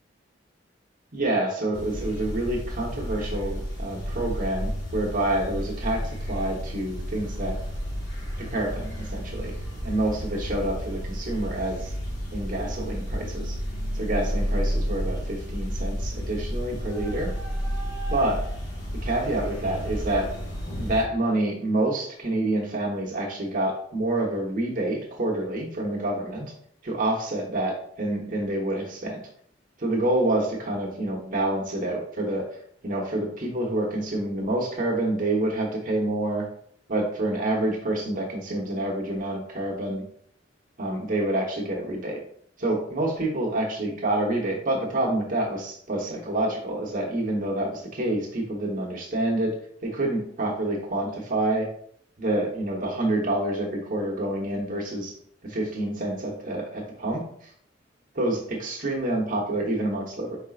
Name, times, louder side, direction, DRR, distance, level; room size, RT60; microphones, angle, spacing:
voice 1, 1.1-7.6 8.4-9.5 9.8-11.9 12.3-13.6 13.9-17.3 18.1-18.4 19.0-20.3 20.8-26.5 26.8-29.2 29.8-32.5 32.8-36.5 36.9-40.0 40.8-42.2 42.6-49.5 49.8-51.7 52.2-55.2 55.4-57.5 58.1-60.4, right 1 dB, 45° right, -2 dB, 1.0 m, -27 dB
sound 1, 1.7-21.0, equal, 65° left, 1.7 m, -31 dB
4.7 x 4.6 x 2.4 m, 0.64 s
head